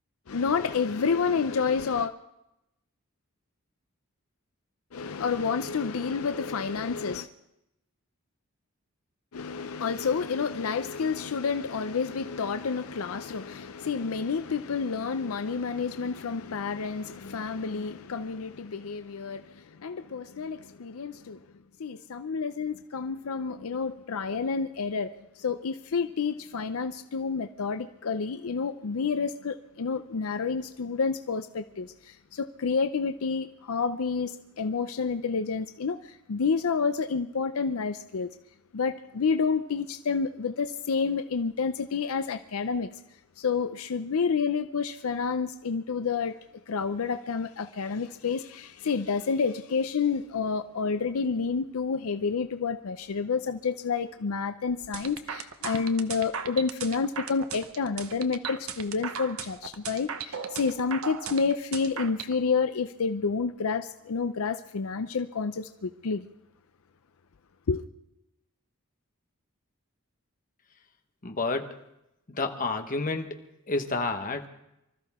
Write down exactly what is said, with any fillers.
Not everyone enjoys or or wants to deal with the finances. Also, you know, life skills shouldn't always be taught in a classroom. See, many people learn money management from parents, family, community behavior, and personal experience too. See, some lessons come from, you know, trial and error. So if we teach finance too methodically, you know, we risk, you know, narrowing students perspectives. So creativity, hobbies, emotional intelligence, you know, these are also important life skills, but we don't teach them with the same intensity as academics. So should we really push finance into that crowded acam- academic space? See, doesn't education uh, already lean too heavily toward measurable subjects like math and science? And uh, wouldn't finance become yet another metric students were judged by? See, some kids may feel inferior if they don't grasp, you know, grasp financial concepts quickly. But the argument is that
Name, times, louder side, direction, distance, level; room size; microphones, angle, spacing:
voice 1, 0.3-2.1 4.9-7.3 9.3-21.4 21.8-38.3 38.7-42.9 43.4-46.3 46.7-66.2 67.7-67.8, left 5 dB, 80° left, 0.5 m, -29 dB
sound 1, 54.9-62.3, right 6 dB, 80° right, 0.9 m, -37 dB
voice 2, 71.2-71.7 72.3-73.4 73.7-74.5, left 3 dB, 40° left, 1.2 m, -30 dB
24.5 x 13.5 x 3.6 m
head